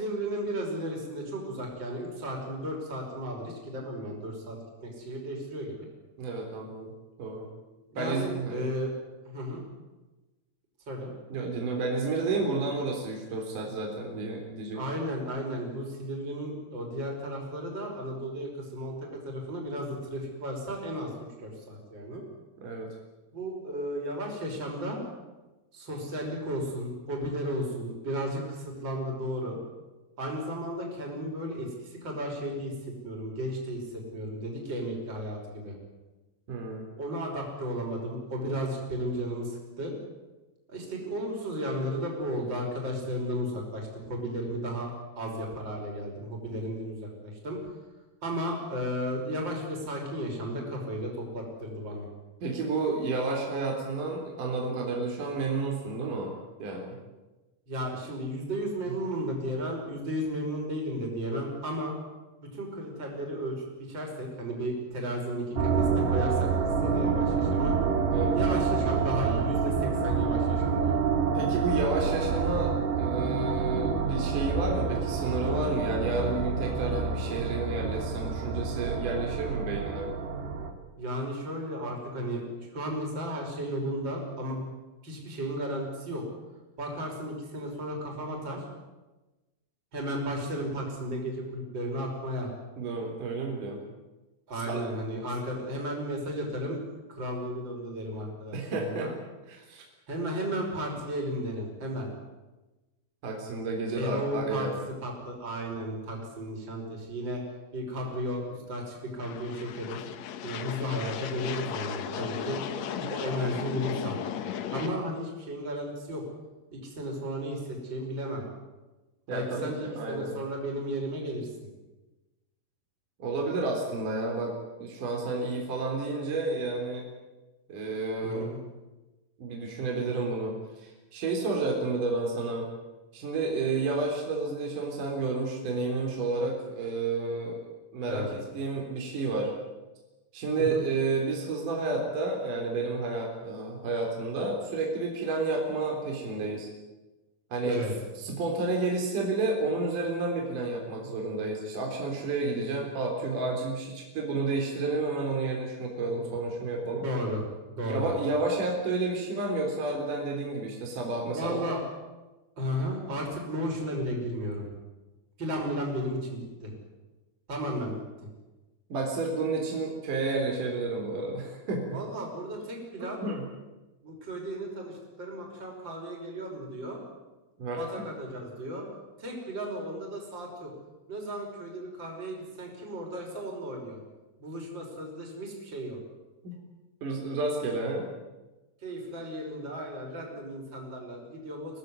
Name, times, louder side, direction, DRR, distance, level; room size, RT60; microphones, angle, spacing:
voice 1, 0.0-5.9 7.9-9.0 9.2-9.6 10.9-11.1 14.7-22.2 23.3-25.0 25.7-29.6 30.2-32.7 33.0-35.7 37.0-39.9 40.7-44.9 45.2-47.6 48.2-52.1 57.7-62.0 62.5-67.8 68.3-71.0 81.0-82.4 82.7-84.7 85.0-86.2 86.8-88.6 89.9-92.5 94.5-96.8 97.1-99.1 100.1-102.1 103.9-104.7 105.0-107.4 107.7-110.0 110.4-112.6 113.1-114.2 114.7-116.2 116.7-118.4 119.3-121.5 128.2-128.6 138.0-138.3 140.7-140.8 147.6-147.9 157.0-158.1 161.3-161.8 162.6-164.6 165.4-166.7 167.5-168.0 171.9-173.2 174.0-177.0 177.7-178.8 179.2-180.7 181.1-184.0 184.4-186.0 188.8-191.8, equal, 25° right, 0 dB, 6.0 m, -34 dB
voice 2, 6.2-6.9 7.2-7.5 7.9-8.6 11.3-14.8 22.6-22.9 36.5-36.9 52.4-56.3 56.6-57.0 68.1-68.3 71.3-80.1 92.8-93.8 94.7-94.8 98.5-99.1 99.5-99.8 103.2-104.8 112.9-113.1 119.3-120.3 123.2-124.5 124.8-127.0 127.7-128.5 129.4-132.7 133.1-137.6 137.9-139.5 140.3-146.7 147.5-147.8 148.2-157.0 157.8-161.7 168.9-172.0 173.2-173.5 177.6-177.8 186.4-186.6 187.0-188.1, right 3 dB, 50° right, 0 dB, 5.1 m, -31 dB
sound 1, 65.6-80.7, right 5 dB, 70° right, 4.8 m, -28 dB
sound 2, 109.2-114.9, left 9 dB, 75° left, 1.6 m, -36 dB
26.0 x 18.0 x 9.8 m, 1.1 s
omnidirectional pair, 5.0 m